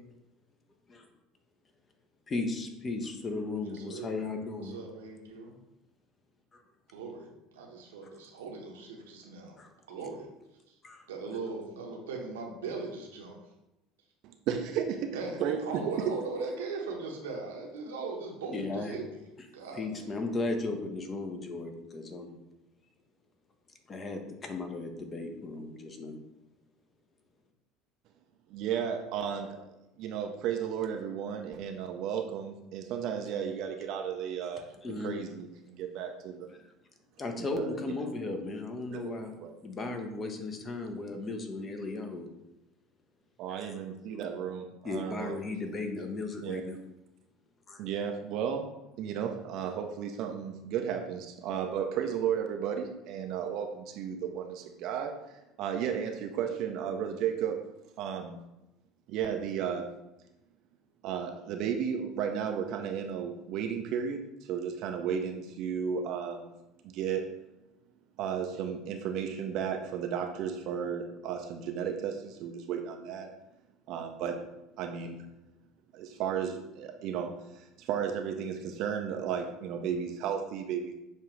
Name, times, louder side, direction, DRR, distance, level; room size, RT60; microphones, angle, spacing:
voice 1, 2.3-4.8 6.5-6.6 9.6-9.7 10.8-11.1 18.5-19.0 19.8-22.4 23.9-26.2 34.8-35.1 37.2-39.3 39.6-42.3 43.5-43.8 44.8-46.8 47.7-47.8, left 3 dB, 30° left, 5 dB, 0.7 m, -36 dB
voice 2, 3.6-4.2 4.5-5.6 6.9-9.6 9.9-10.3 11.1-13.4 15.1-19.2 19.5-20.1, right 4 dB, 70° right, 1 dB, 0.8 m, -39 dB
voice 3, 14.5-15.1 15.4-15.8 28.5-29.7 30.0-34.6 35.0-36.5 37.5-37.8 38.9-39.5 43.4-45.4 46.4-46.6 47.8-48.7 49.0-55.1 55.6-57.6 58.0-58.4 59.1-59.9 61.0-64.2 64.5-66.5 66.8-67.3 68.2-73.3 73.9-75.2 75.9-77.3 77.6-80.9, right 8 dB, 55° right, 5 dB, 0.4 m, -34 dB
6.6 x 2.4 x 3.1 m, 0.93 s
figure-of-eight pair, 65°, 0 cm